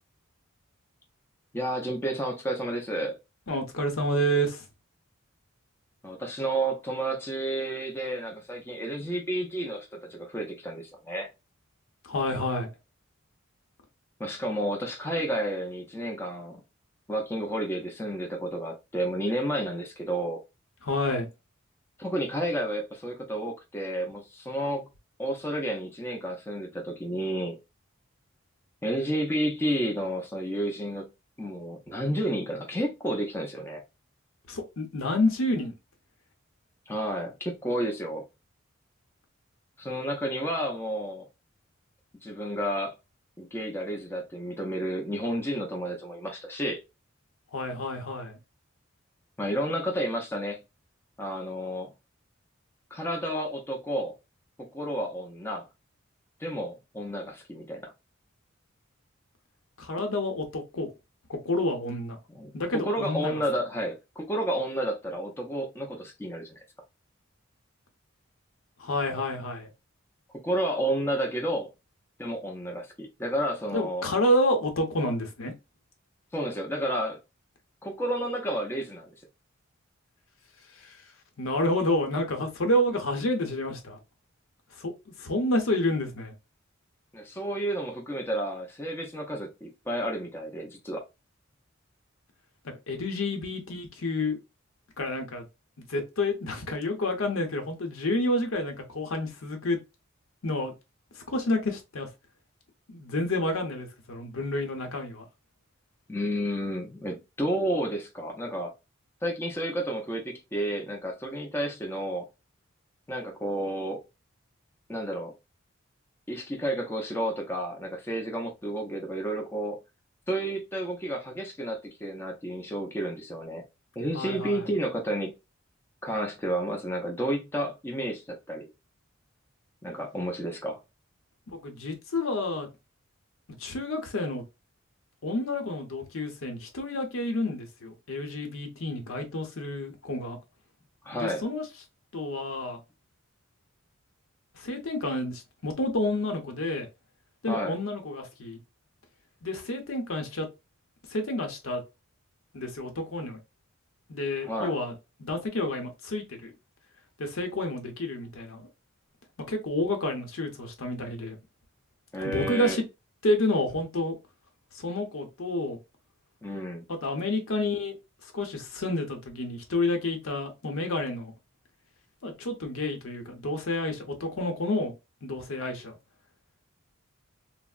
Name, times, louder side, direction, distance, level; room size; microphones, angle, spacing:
voice 1, 1.5-3.2 6.0-11.3 14.2-16.6 17.1-20.4 22.0-24.9 25.2-27.6 28.8-31.1 31.4-33.8 36.9-38.2 39.8-41.3 42.2-42.9 43.4-46.8 49.4-50.6 51.2-51.9 52.9-54.1 54.6-55.7 56.4-57.9 62.3-66.5 70.4-71.7 72.2-74.1 76.3-77.2 77.8-79.1 87.1-91.0 106.1-108.7 109.2-112.3 113.1-114.0 114.9-115.3 116.3-119.8 120.3-123.6 124.0-125.3 126.0-128.7 129.8-130.8 141.0-141.4 147.5-147.8 154.4-154.8 162.1-162.8 166.4-166.9, right 1 dB, 10° left, 0.5 m, -31 dB
voice 2, 3.5-4.6 12.0-12.7 20.8-21.3 34.5-35.7 47.5-48.4 59.8-60.9 61.3-62.2 62.5-63.4 68.8-69.7 73.7-75.5 80.8-81.0 81.4-84.0 84.8-84.9 85.2-86.3 92.9-94.4 95.0-95.5 95.9-99.8 100.4-100.7 101.1-102.1 102.9-105.2 124.1-124.6 131.5-132.7 133.6-134.4 135.2-140.4 141.1-141.6 142.1-142.8 144.5-146.9 147.4-148.6 149.4-150.5 151.1-151.8 152.5-153.4 154.1-154.9 155.2-156.5 157.2-158.7 159.5-161.4 162.2-162.8 163.2-164.1 164.7-165.8 166.9-168.0 168.3-171.3 172.2-174.9 175.2-175.9, left 1 dB, 85° left, 0.8 m, -29 dB
3.3 x 2.0 x 2.3 m
head